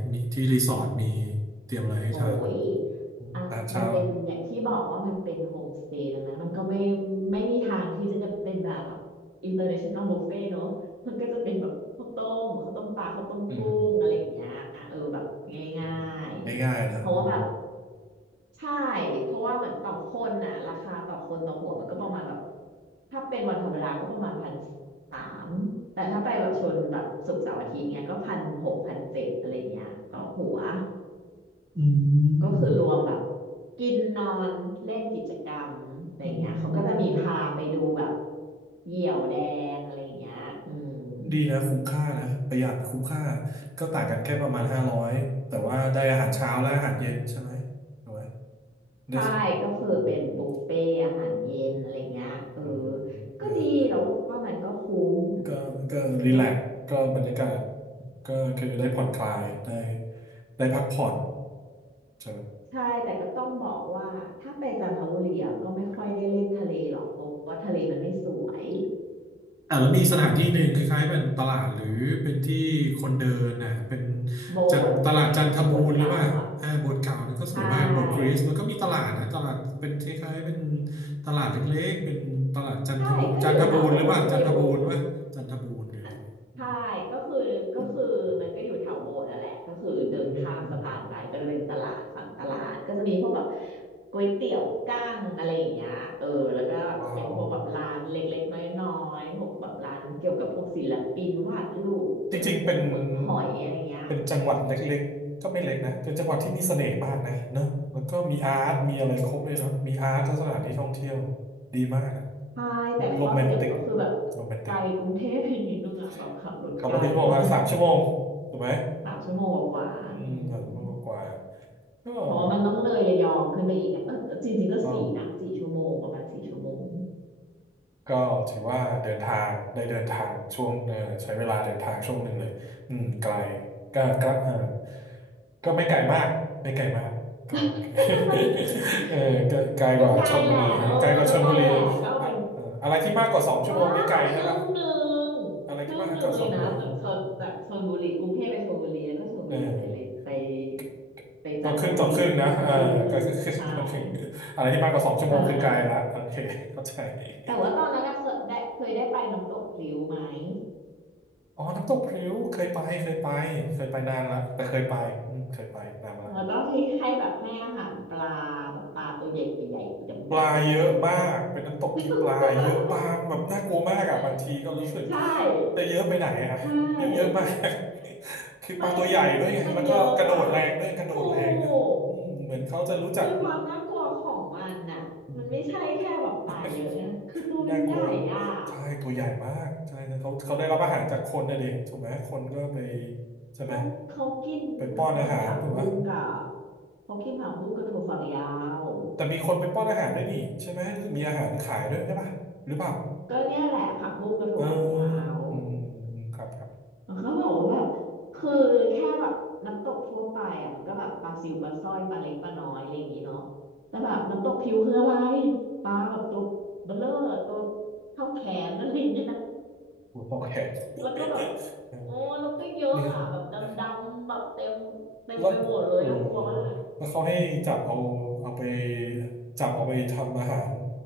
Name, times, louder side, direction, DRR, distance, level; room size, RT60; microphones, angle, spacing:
voice 1, 0.0-1.4 1.7-2.4 3.2-4.0 13.5-13.9 16.0-17.4 31.7-32.6 36.2-37.2 41.2-47.7 48.1-48.3 49.1-49.2 52.6-53.2 55.5-56.6 56.9-57.6 58.2-60.0 60.6-61.2 62.2-62.4 69.7-76.3 76.6-85.0 85.3-86.2 86.5-86.6 87.8-87.9 90.2-90.9 96.9-97.5 102.3-103.3 104.1-105.1 105.4-111.3 111.7-112.2 113.0-113.7 114.5-114.7 116.1-116.2 116.8-118.1 118.5-118.8 120.1-121.4 122.0-122.5 124.8-125.0 128.1-133.7 133.9-135.0 135.6-136.3 136.6-137.1 137.5-141.8 142.2-144.6 145.7-146.9 149.5-150.0 151.6-157.4 161.6-166.3 170.3-172.0 172.2-175.1 175.8-177.7 178.0-181.7 182.1-183.5 185.3-185.5 186.6-186.9 187.6-188.1 188.7-193.2 193.6-193.8 194.8-195.9 199.2-202.3 202.7-203.0 204.6-206.5 220.1-220.7 221.2-221.5 221.9-222.1 222.9-223.2 225.4-225.6 226.0-226.6 227.0-229.3 229.6-230.8, equal, 20° right, 1 dB, 0.9 m, -26 dB
voice 2, 2.1-2.8 3.3-8.9 9.4-10.7 11.0-11.7 12.2-16.5 17.0-17.5 18.6-22.4 23.1-24.6 25.1-30.8 32.4-33.2 33.8-38.1 38.9-41.3 49.1-53.0 53.4-55.5 56.3-56.4 62.7-68.8 74.5-76.4 77.5-78.4 83.0-84.9 86.0-86.1 86.6-93.8 94.1-102.8 103.2-104.1 112.6-114.1 114.7-117.5 119.0-120.9 122.3-127.0 137.5-138.4 138.9-139.1 140.0-142.4 143.6-150.8 151.4-152.5 152.8-153.3 153.6-154.1 155.3-155.7 157.5-160.6 166.3-170.5 170.8-171.2 171.9-172.8 174.1-174.2 174.8-175.7 176.6-177.4 178.8-179.1 179.6-180.6 181.1-182.0 183.2-185.1 185.3-188.7 193.6-193.8 194.1-196.4 197.1-199.1 203.3-205.6 207.1-207.9 208.3-209.4 209.6-213.4 213.9-215.5 215.8-216.5 216.8-217.7 218.2-219.3 220.5-220.6 221.0-221.4 222.1-225.0 225.3-226.8, equal, 75° right, -5 dB, 1.2 m, -29 dB
9.0 x 4.7 x 2.6 m, 1.5 s
head